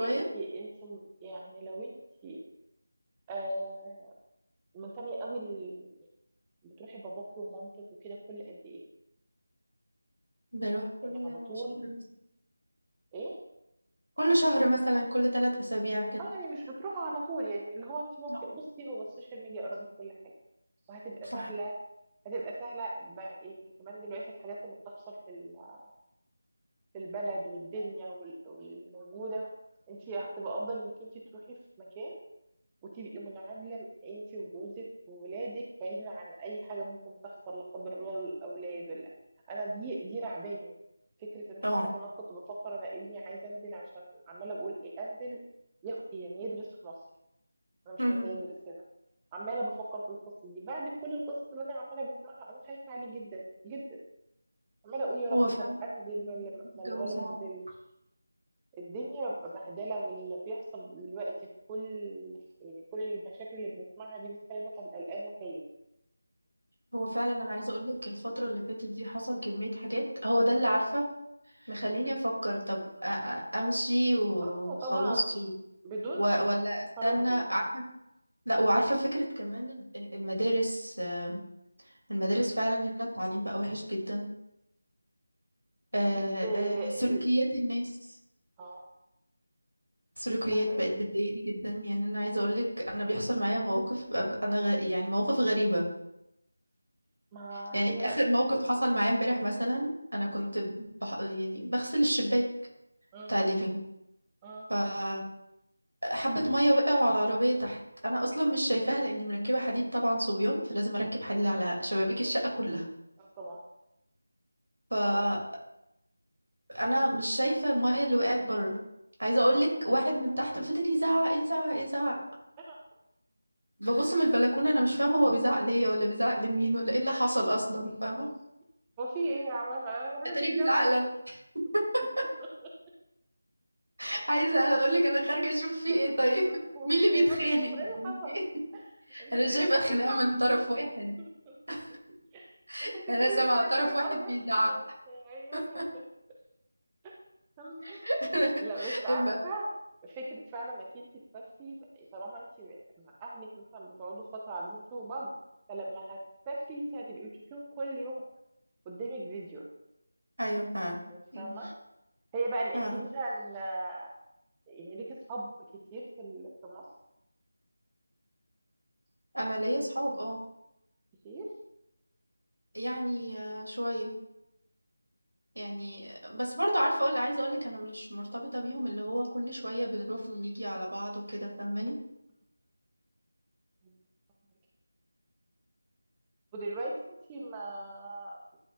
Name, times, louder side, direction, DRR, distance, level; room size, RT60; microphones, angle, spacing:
voice 1, 0.0-2.4 3.3-4.1 4.7-5.9 6.6-8.8 11.0-11.8 13.1-13.3 16.2-20.1 20.9-21.8 22.2-25.9 26.9-29.5 29.9-31.4 31.8-32.2 32.8-39.1 39.5-40.7 41.2-41.6 41.9-45.4 45.8-47.0 47.9-48.8 49.3-54.0 54.8-57.6 58.8-65.6 71.7-71.9 74.4-75.2 75.8-76.5 77.0-77.4 82.3-82.5 86.1-87.3 88.6-88.8 90.5-90.9 97.3-98.2 103.1-103.4 104.4-104.7 113.2-113.6 115.0-115.3 119.4-119.5 122.6-122.8 129.0-130.8 135.8-136.0 136.4-138.4 139.2-140.6 141.2-141.5 142.3-142.5 142.8-144.3 144.6-145.8 147.6-148.1 148.6-149.7 150.0-151.1 151.3-155.3 155.7-156.2 156.5-158.2 158.9-159.6 161.1-161.7 162.3-164.1 164.7-165.5 165.9-166.8 171.2-171.5 186.5-188.4, right 2 dB, 15° right, -2 dB, 0.7 m, -38 dB
voice 2, 10.5-12.0 14.2-16.2 18.3-18.4 21.3-21.5 41.6-41.9 48.0-48.3 55.3-55.8 56.2-56.4 56.8-57.4 66.9-71.1 71.6-75.5 76.2-77.8 78.5-81.4 82.1-84.3 85.9-88.0 90.2-92.6 92.9-95.8 97.7-102.4 103.3-103.8 104.7-105.2 106.0-112.9 114.9-115.4 116.7-118.8 119.2-122.2 123.8-128.3 130.3-131.1 131.7-131.8 134.0-136.5 136.8-138.4 139.1-141.1 141.7-141.9 142.7-144.7 145.5-145.8 147.8-148.5 148.8-149.4 160.4-161.0 161.3-161.6 162.7-162.9 169.3-170.4 172.7-174.2 175.6-181.9, equal, 90° right, -2 dB, 2.5 m, -29 dB
10.5 x 4.1 x 2.4 m, 0.83 s
figure-of-eight pair, 165°, 0 cm